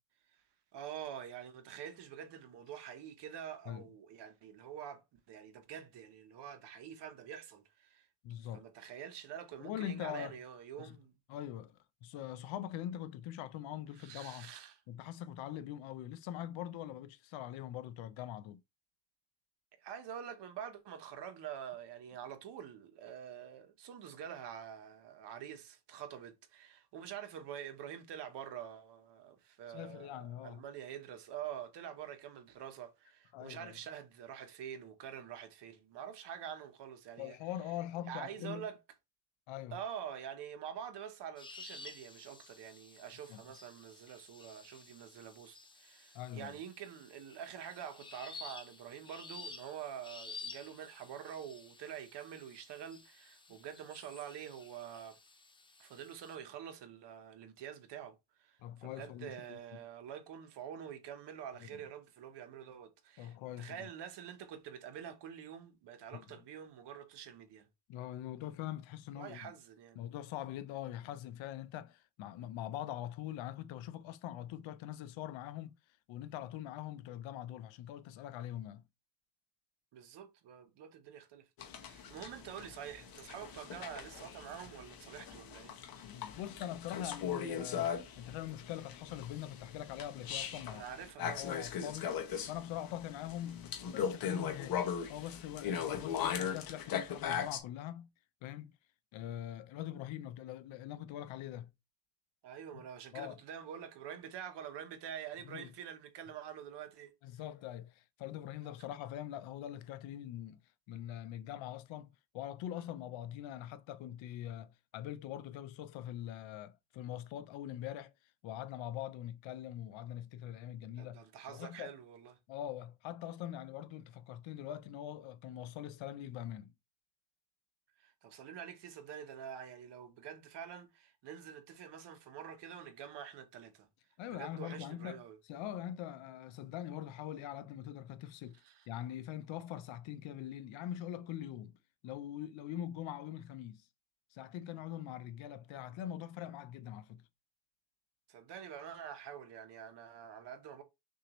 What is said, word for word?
اه يعني ما تخيلتش بجد ان الموضوع حقيقي كده، مم. او يعني اللي هو ده، يعني ده بجد، يعني اللي هو ده حقيقي فعلا، ده بيحصل. فما بالظبط. تخيلش ان انا كنت قول ممكن لي انت، يجي عليا أنا يو- بس- يوم. ايوه، ص- صحابك اللي انت كنت بتمشي على طول معاهم دول في الجامعه، انت حاسك متعلق بيهم قوي، لسه معاك برضو ولا ما بقتش تسأل عليهم برضو بتوع الجامعه دول؟ عايز اقول لك من بعد ما اتخرجنا يعني على طول، آه، سندس جالها ع- عريس، اتخطبت. ومش عارف إبرا- ابراهيم طلع بره في سافر يعني، اه. المانيا يدرس، اه طلع بره يكمل دراسة. ومش ايوه، عارف ايوه. شهد راحت فين وكارن راحت فين، ما اعرفش حاجة عنهم خالص هو يعني. الحوار اه الحوار يعني عايز اقول كله. لك، ايوه. اه يعني مع بعض بس على السوشيال ميديا مش اكتر، يعني اشوفها مثلا منزله صوره، اشوف دي منزله بوست. يعني ايوه. يمكن الاخر حاجه كنت اعرفها عن ابراهيم برضو ان هو جاله منحه بره وطلع يكمل ويشتغل. وبجد ما شاء الله عليه، هو فاضل له سنه ويخلص ال- الامتياز بتاعه. طب كويس فبجد والله، ما شاء الله. آه، الله يكون في عونه ويكمله على خير يا أيوة. رب في اللي هو بيعمله دوت. طب كويس تخيل والله. الناس اللي انت كنت بتقابلها كل يوم بقت علاقتك بيهم مجرد سوشيال ميديا. اه الموضوع فعلا بتحس ان هو والله يعني يحزن يعني. موضوع صعب جدا، اه يحزن فعلا ان انت مع, مع بعض على طول. يعني انا كنت بشوفك اصلا على طول بتقعد تنزل صور معاهم، وان انت على طول معاهم بتوع الجامعه دول، عشان كده قلت اسالك عليهم يعني. بالظبط بقى دلوقتي الدنيا اختلفت. المهم انت قول لي صحيح، انت اصحابك بتوع الجامعه لسه قاطع معاهم ولا اتصالحتوا ولا ايه؟ بص انا بصراحه It's يعني sporty آه، inside. انت فاهم المشكله اللي كانت حصلت بيننا، كنت احكي لك عليها قبل كده اصلا انا مع عارفها مع Acts اه طبعا. nice مع because it's got اصحابي. like this فانا بصراحه قطعت معاهم، ما بقتش built in اكلمهم like نهائي. rubber, اه بس هو you know, like بص liner المشكله to طلعت مع protect the صحاب الجامعه backs. كلها، فاهم؟ آه الواد ابراهيم لو- اللي انا كنت بقول لك عليه ده. ايوه، ما انا عشان كده كنت اه دايما بقول لك ابراهيم بتاعك ولا ابراهيم بتاعي، يعني ابراهيم فينا اللي بنتكلم عنه دلوقتي. بالظبط ايوه. فريد ابراهيم ده بصراحه فاهم، لا هو ده اللي طلعت بيه من من من الجامعه اصلا، وعلى طول اصلا مع بعضينا. انا حتى كنت آه، قابلته برضه كده بالصدفه في ال- في المواصلات اول امبارح، وقعدنا مع بعض ونتكلم وقعدنا نفتكر الايام ده, الجميله. ده انت حظك وحتى حلو والله. اه حتى اصلا يعني برضه انت فكرتني دلوقتي ان هو كان موصل لي السلام ليك بامانه. طب سلمنا عليك كتير صدقني، ده انا يعني لو بجد فعلا ننزل نتفق مثلا في مره كده ونتجمع احنا التلاته. ايوه يا عم بجد برضه يعني وحشني انت ابراهيم قوي. س- اه يعني انت آه، صدقني برضه حاول ايه على قد ما تقدر كده تفصل، يعني فاهم توفر ساعتين كده بالليل، يعني مش هقول لك كل يوم، لو لو يوم الجمعه او يوم الخميس ساعتين كانوا نقعدهم مع الرجاله بتاع، هتلاقي الموضوع فرق معاك جدا على فكره. صدقني بقى انا هحاول، يعني انا على قد ما بقدر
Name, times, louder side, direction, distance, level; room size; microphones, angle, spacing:
voice 1, 0.7-8.1 8.5-11.1 14.0-14.8 19.8-37.4 38.1-38.8 39.7-55.2 55.8-67.7 69.2-70.0 79.9-81.4 81.7-85.8 90.7-91.6 102.4-107.1 121.0-122.3 128.0-133.9 134.3-135.4 138.6-138.8 148.3-150.8, right 9 dB, 60° right, 1.0 m, -47 dB
voice 2, 8.2-8.6 9.6-10.4 10.8-10.9 11.3-14.5 14.9-18.6 29.7-30.6 33.3-33.7 37.2-38.6 39.5-39.8 43.3-43.4 46.1-46.6 58.6-59.6 61.6-61.8 63.2-63.9 66.1-66.2 67.9-69.5 70.0-75.8 76.1-78.8 86.0-90.8 91.2-92.1 92.5-94.8 95.1-98.1 98.4-98.7 99.1-101.7 102.7-102.8 103.1-103.4 105.4-105.7 107.2-110.6 110.9-118.1 118.4-121.2 121.5-121.9 122.5-126.7 134.2-138.6 138.9-141.7 142.0-143.8 144.3-147.2, left 12 dB, 70° left, 0.7 m, -43 dB
sound 1, 41.4-56.4, left 4 dB, 10° left, 0.4 m, -53 dB
sound 2, 81.6-97.6, left 8 dB, 50° left, 0.9 m, -39 dB
6.3 x 2.6 x 3.0 m
cardioid pair, 175°, 47 cm